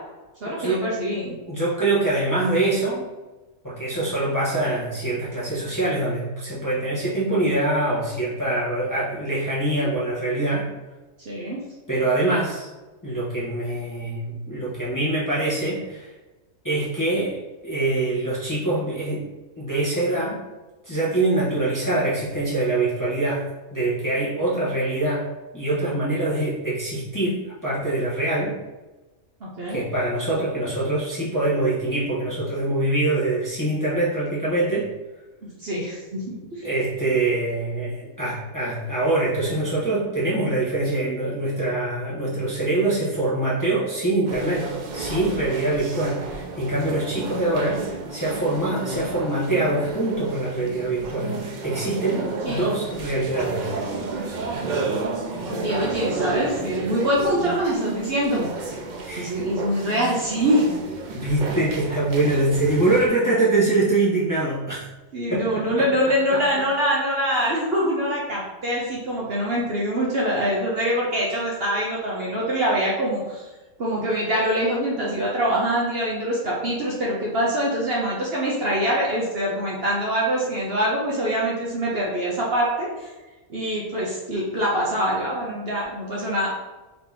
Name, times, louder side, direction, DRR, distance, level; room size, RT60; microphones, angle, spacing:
voice 1, 0.4-1.4 11.3-11.6 29.4-29.8 35.4-36.6 52.2-52.8 55.4-58.5 59.2-60.7 65.1-73.5 73.8-83.1 83.5-86.5, equal, 50° right, -4 dB, 0.9 m, -24 dB
voice 2, 1.5-3.1 3.6-10.7 11.9-12.7 13.0-16.1 16.6-19.3 19.6-20.4 20.8-23.4 23.7-25.3 25.5-28.6 29.7-34.9 36.6-44.7 44.9-53.8 59.0-59.3 61.1-64.8 65.3-65.9 66.3-66.4, right 2 dB, 15° left, -9 dB, 0.9 m, -24 dB
sound 1, 44.3-63.1, right 3 dB, 90° right, 0.4 m, -32 dB
4.1 x 2.9 x 3.5 m, 1.1 s
omnidirectional pair, 1.4 m